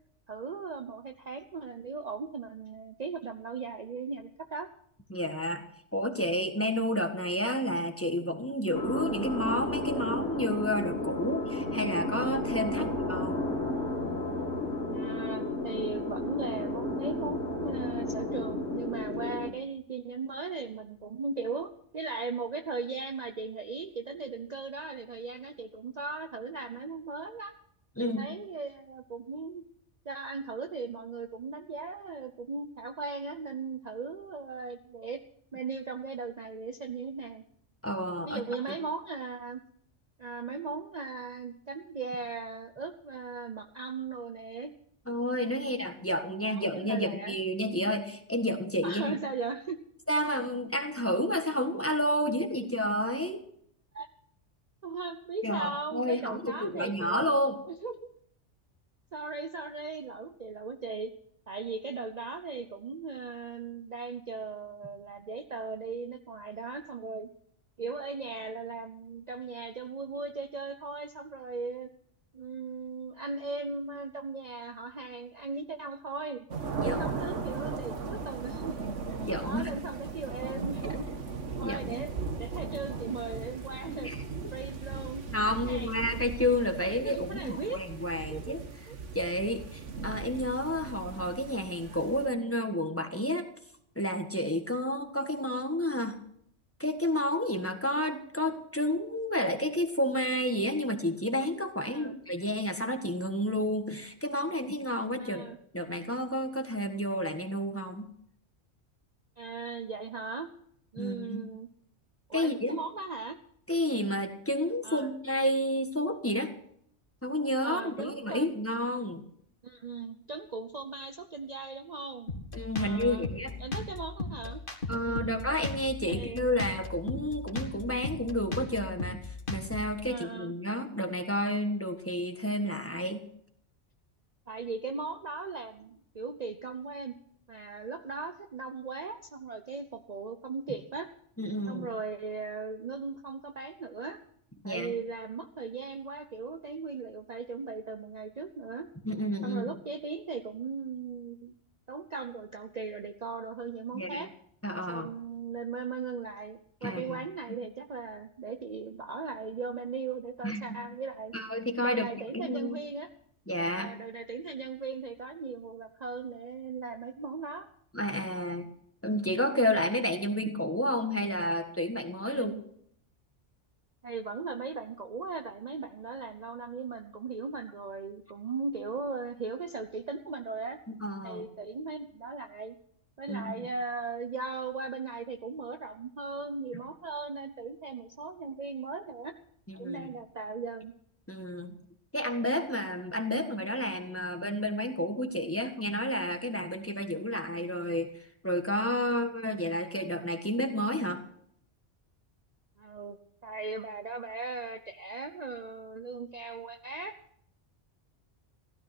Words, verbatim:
thử một hai tháng mà nếu ổn thì mình ký hợp đồng lâu dài với nhà cung cấp đó. Dạ, ủa chị, menu đợt này á là chị vẫn giữ những cái món, mấy cái món như ờ, đợt cũ hay là có thêm thắt gì không? À, thì vẫn là món mấy món ờ, sở trường, nhưng mà qua cái chi nhánh mới thì mình cũng kiểu, với lại một cái thời gian mà chị nghỉ, chị tính đi định cư đó, thì thời gian đó chị cũng có thử làm mấy món mới đó. Ừ. Chị thấy ờ, cũng cho ăn thử thì mọi người cũng đánh giá ờ, cũng khả quan á, nên thử ờ, để menu trong cái đợt này để xem như thế nào. Ờ, Ví ở dụ như mấy món à, à, mấy món à, cánh gà ướp à, mật ong rồi nè. ôi, nói nghe đặc giận nha, giận nha, Sao giận vậy? nhiều nha chị ơi, em giận chị nha. Sao vậy? Sao mà ăn thử mà sao không alo gì hết vậy trời? Không biết Trời sao không, ơi, cái không đợt cục đó ruột lại thì nhỏ kiểu luôn. sorry sorry, lỗi của chị lỗi của chị. Tại vì cái đợt đó thì cũng ờ, đang chờ làm giấy tờ đi nước ngoài đó, xong rồi kiểu ở nhà là làm trong nhà cho vui vui chơi chơi thôi, xong rồi ừm, anh em trong nhà họ hàng ăn với nhau thôi, chứ Giận, không có kiểu để cuối tuần giận, đó, nên xong cái kêu em thôi giận. để để thay chương chị mời em qua free luôn Không, nhưng hàng. mà khai trương là phải cái ủng Cái này hộ biết. đàng hoàng chứ. Chị, ờ, em nhớ hồi hồi cái nhà hàng cũ ở bên ờ, quận bảy á là chị có có cái món ờ, cái cái món gì mà có có trứng với lại cái cái phô mai gì á, nhưng mà chị chỉ bán có khoảng một À, thời gian rồi sau đó chị ngưng luôn. Cái món đó em thấy ngon quá trời. à. Đợt này có có có thêm vô lại menu không? À vậy hả? Ừ. Ừm, Ủa Cái gì á? cái món đó hả? Cái gì mà trứng phô À, mai sốt gì đó, không có nhớ à nữa trứng nhưng mà ý là phô ngon. ừ, ừ. Trứng cuộn phô mai sốt chanh dây đúng không? Ừ, Ờ, hình như vậy á. em thích cái món đó hả? Ờ, đợt đó em nghe chị kêu À, là cũng cũng cũng bán cũng được quá trời mà mà sao cái chị à, dừng đó, đợt này coi được thì thêm lại. tại vì cái món đó là kiểu kỳ công của em, mà lúc đó khách đông quá, xong rồi cái phục vụ không kịp á, Ừ, xong ừ. rồi ờ, ngưng không có bán nữa. Tại Dạ. vì làm mất thời gian quá, kiểu cái nguyên liệu phải chuẩn bị từ một ngày trước nữa, Ừ, ừ, xong rồi lúc ừ. chế biến thì cũng tốn công rồi cầu kỳ rồi decor rồi hơn những món Dạ. khác, Ờ, xong ờ. nên mới, mới ngưng lại. Qua cái À. quán này thì chắc là để chị bỏ lại vô menu để coi sao, với lại Ờ, thì coi đợt được này thì tuyển thêm nhân vui. viên á. Dạ. À, đợt này tuyển thêm nhân viên thì có nhiều nguồn lực hơn để làm mấy món đó. À, à. Ừ, chị có kêu lại mấy bạn nhân viên cũ không hay là tuyển bạn mới luôn? Thì vẫn là mấy bạn cũ á, tại mấy bạn đó làm lâu năm với mình, cũng hiểu mình rồi, cũng kiểu hiểu cái sự kỹ tính của mình rồi á, thì Ờ. tuyển mấy bạn đó lại. Với Ừ. lại ờ, do qua bên này thì cũng mở rộng hơn, nhiều món hơn, nên tuyển thêm một số nhân viên mới nữa, Ừ. cũng đang đào tạo dần. Ừ. Cái anh bếp mà anh bếp mà hồi đó làm ờ, bên bên quán cũ của chị á, nghe nói là cái bà bên kia bà giữ lại rồi rồi có, vậy là cái đợt này kiếm bếp mới hả? Ừ, tại bà đó bà trả ờ, lương cao quá.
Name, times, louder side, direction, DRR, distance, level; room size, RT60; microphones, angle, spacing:
voice 1, 0.3-4.7 12.7-13.0 14.9-27.5 28.0-29.6 30.0-35.2 35.5-37.4 38.2-39.6 40.2-44.7 45.5-45.7 46.5-47.4 48.8-49.8 52.4-52.5 53.9-54.1 54.8-57.3 57.7-58.1 59.1-61.1 61.5-67.3 67.8-71.9 72.3-76.4 76.8-78.8 79.2-81.1 81.6-84.1 84.5-86.2 86.8-87.8 88.3-88.6 88.9-89.0 94.9-95.0 101.8-102.2 105.2-105.6 109.4-110.5 110.9-111.7 112.3-113.4 114.8-115.1 117.6-118.5 119.6-122.3 122.8-123.3 123.6-124.6 125.0-125.5 126.1-126.4 130.0-130.5 134.5-137.1 137.5-141.1 141.7-144.2 144.6-148.9 149.4-151.5 151.9-154.3 154.9-161.3 161.8-163.1 163.7-167.7 172.3-172.6 174.0-180.8 181.2-182.8 183.2-189.3 189.8-190.9 199.1-199.2 202.8-207.1, right 4 dB, 40° right, 7 dB, 0.8 m, -38 dB
voice 2, 5.1-5.6 5.9-13.4 28.0-28.3 37.8-38.4 45.1-49.2 50.1-53.4 55.4-57.6 76.8-77.1 79.2-79.7 81.6-82.0 84.0-84.5 85.3-88.6 89.1-93.5 93.9-96.2 96.8-105.4 105.7-108.1 111.0-111.4 112.3-112.8 113.7-116.5 117.2-119.2 122.5-123.6 124.9-133.3 141.4-141.9 144.6-144.9 149.0-149.7 153.9-154.3 154.6-155.1 156.8-157.2 160.4-160.8 161.3-162.8 163.5-163.9 167.9-168.7 169.0-172.5 180.9-181.4 183.3-183.7 189.7-190.1 191.3-191.8 192.1-201.2, equal, 10° left, 5 dB, 1.5 m, -31 dB
sound 1, 8.7-19.5, left 2 dB, 65° left, 2.5 m, -32 dB
sound 2, 76.5-92.3, right 4 dB, 80° right, 1.6 m, -37 dB
Drum kit, 122.3-129.9, left 3 dB, 45° left, 2.1 m, -36 dB
16.0 x 13.0 x 5.9 m, 0.66 s
omnidirectional pair, 1.2 m